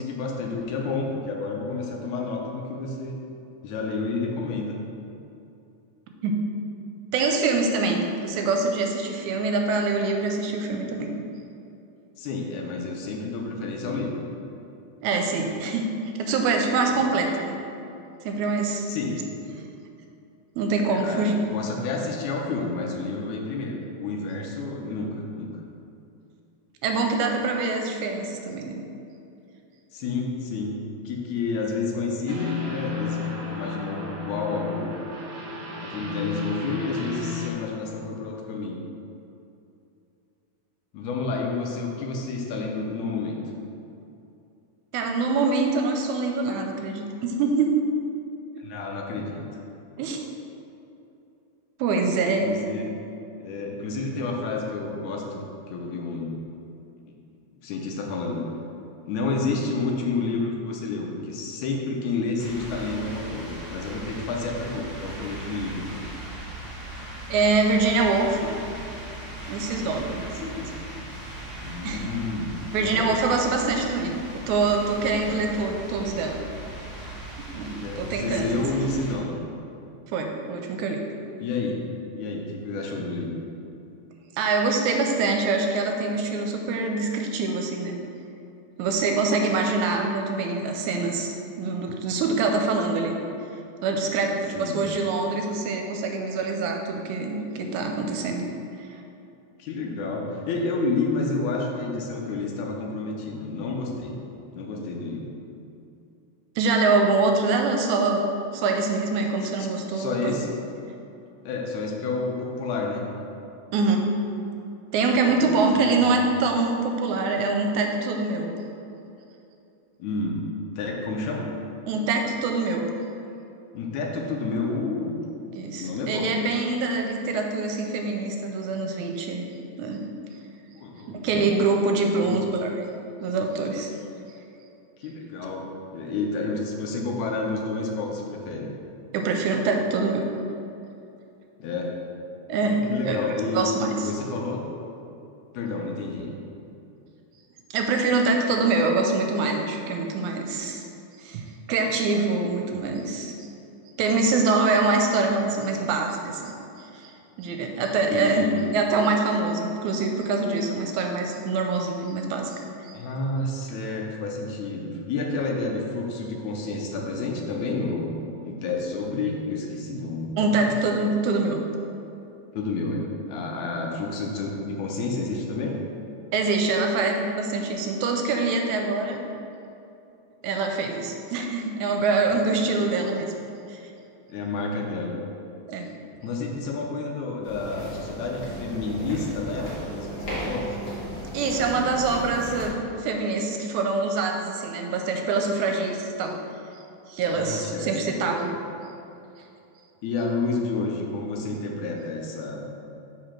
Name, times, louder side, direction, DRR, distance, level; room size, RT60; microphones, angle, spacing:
voice 1, 0.0-3.2 3.6-4.8 12.2-14.2 16.9-17.2 18.9-19.2 20.9-25.6 29.9-30.7 31.1-35.1 35.8-38.8 40.9-43.4 48.6-49.4 52.4-52.9 53.4-56.4 57.6-58.4 59.1-66.0 69.7-69.9 70.2-70.7 71.6-73.1 75.2-75.5 77.8-79.4 81.4-81.8 82.1-83.4 94.6-94.9 99.6-104.2 104.5-105.3 109.4-110.5 111.4-113.0 115.3-116.2 120.0-120.4 120.8-121.5 123.7-125.2 125.7-126.4 130.7-131.2 132.2-132.4 135.0-138.7 141.6-141.9 142.6-143.6 144.0-144.7 145.5-146.3 152.4-152.5 158.1-158.7 162.9-168.1 168.4-170.5 172.6-175.8 182.3-182.4 184.3-185.2 186.2-190.7 197.3-198.2 200.0-202.7, left 3 dB, 80° left, 0 dB, 2.1 m, -30 dB
voice 2, 7.1-11.1 15.0-15.9 16.2-17.6 18.2-18.9 20.6-21.4 26.8-28.8 44.9-47.7 50.0-50.3 51.8-52.5 67.3-68.5 69.5-70.3 71.8-72.1 72.7-74.2 74.5-76.4 77.5-78.7 80.1-81.0 84.4-88.0 88.8-93.2 93.8-98.4 106.6-108.3 108.5-110.4 113.7-114.1 114.9-118.5 121.9-122.9 125.6-129.5 129.8-130.0 131.1-132.9 133.2-133.9 139.1-140.3 142.5-143.2 143.5-144.1 147.7-150.8 151.2-153.5 154.0-157.1 157.4-158.4 158.7-163.0 170.4-171.6 176.3-179.2 180.4-183.3 183.7-183.8 185.7-185.9 191.3-196.4 197.1-198.5, right 3 dB, 80° right, 3 dB, 2.0 m, -24 dB
sound 1, 32.3-37.5, left 4 dB, 65° right, 1.5 m, -33 dB
sound 2, 62.4-79.2, right 1 dB, 40° right, 0.8 m, -39 dB
Footsteps on Concrete, 187.4-192.7, equal, 40° left, 1.9 m, -35 dB
5.0 x 4.8 x 5.8 m, 2.7 s
omnidirectional pair, 3.5 m